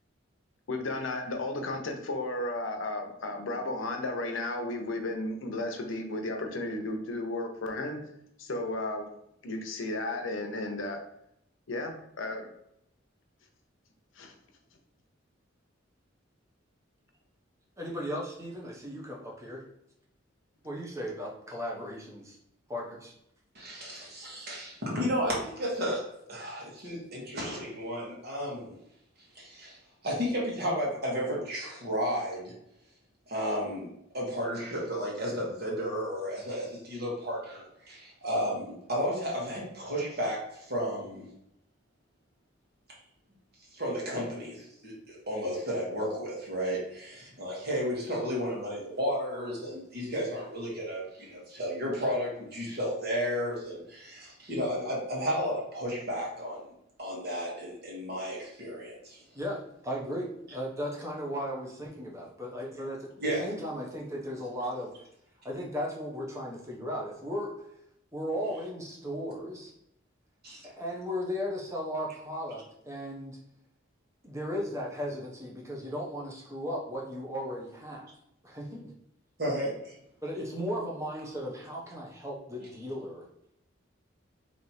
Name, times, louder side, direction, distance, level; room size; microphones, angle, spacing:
voice 1, 0.7-8.0 8.4-9.1 9.4-11.0 11.7-12.5 14.2-14.3, left 2 dB, 80° left, 0.7 m, -34 dB
voice 2, 17.8-19.6 20.6-22.4 22.7-23.1 59.3-64.9 65.4-67.5 68.1-69.7 70.5-73.4 74.2-78.1 78.4-78.9 80.2-83.2, equal, 15° right, 0.9 m, -36 dB
voice 3, 23.5-28.7 29.3-29.8 30.0-32.5 33.3-33.9 34.1-41.2 43.7-56.6 57.0-59.2 63.2-63.5 70.4-70.6 79.4-80.0, equal, 55° right, 1.5 m, -33 dB
3.2 x 2.9 x 4.2 m
head